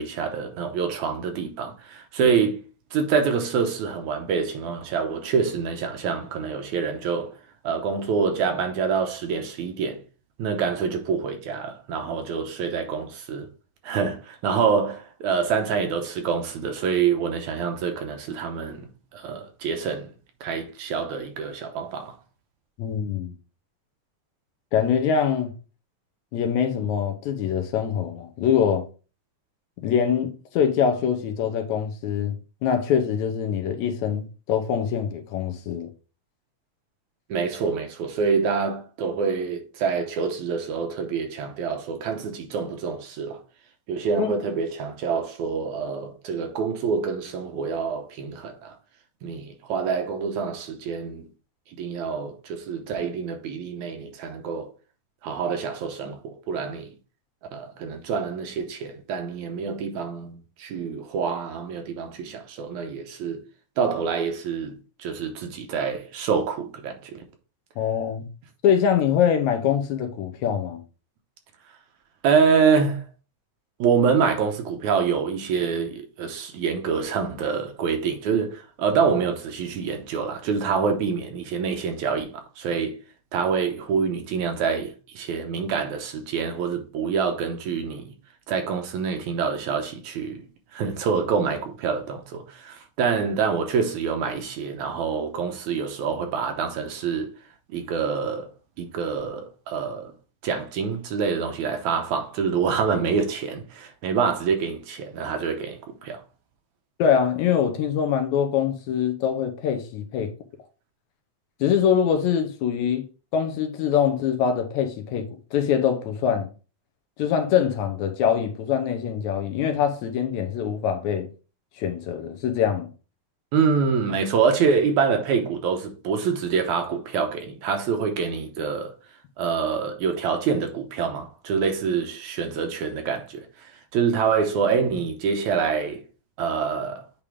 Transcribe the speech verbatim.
下的那种有床的地方，所以这在这个设施很完备的情况下，我确实能想象，可能有些人就呃工作加班加到十点十一点，那干脆就不回家了，然后就睡在公司，然后呃三餐也都吃公司的，所以我能想象这可能是他们呃节省开销的一个小方法嘛。嗯，感觉这样也没什么自己的生活了。如果连睡觉休息都在公司，那确实就是你的一生都奉献给公司了。没错，没错，所以大家都会在求职的时候特别强调说，看自己重不重视啦。有些人会特别强调说，呃，这个工作跟生活要平衡啊，你花在工作上的时间一定要就是在一定的比例内，你才能够好好的享受生活，不然你呃可能赚了那些钱，但你也没有地方去花，然后没有地方去享受，那也是到头来也是就是自己在受苦的感觉。哦，所以像你会买公司的股票吗？呃，我们买公司股票有一些呃严格上的规定，就是呃，但我没有仔细去研究啦，就是它会避免一些内线交易嘛，所以它会呼吁你尽量在一些敏感的时间，或者不要根据你在公司内听到的消息去做购买股票的动作。但但我确实有买一些，然后公司有时候会把它当成是一个一个呃奖金之类的东西来发放，就是如果他们没有钱，没办法直接给你钱，那他就会给你股票。对啊，因为我听说蛮多公司都会配息配股，只是说如果是属于公司自动自发的配息配股，这些都不算，就算正常的交易，不算内线交易，因为它时间点是无法被选择的，是这样的。嗯，没错，而且一般的配股都是不是直接发股票给你，它是会给你一个呃有条件的股票嘛，就类似选择权的感觉，就是他会说，哎，你接下来呃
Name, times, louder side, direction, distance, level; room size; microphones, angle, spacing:
voice 1, 0.0-2.6 2.9-7.3 7.6-10.0 10.4-13.5 13.8-20.1 20.4-22.2 37.3-43.4 43.9-48.7 49.2-51.3 51.8-54.7 55.2-56.9 57.5-63.4 63.8-64.7 65.0-67.2 72.2-73.0 73.8-83.0 83.3-88.1 88.5-90.4 90.7-97.3 97.7-98.5 98.8-100.1 100.4-106.2 123.5-128.9 129.4-136.0 136.4-137.1, right 6 dB, 75° right, 2.2 m, -26 dB
voice 2, 22.8-23.4 24.7-25.6 26.3-28.8 29.8-32.4 32.6-35.9 44.2-44.3 67.8-68.3 68.6-70.8 107.0-110.3 111.6-113.1 113.3-116.5 117.2-121.3 121.8-122.9, left 8 dB, 75° left, 2.1 m, -24 dB
8.3 x 3.5 x 3.5 m
omnidirectional pair, 3.6 m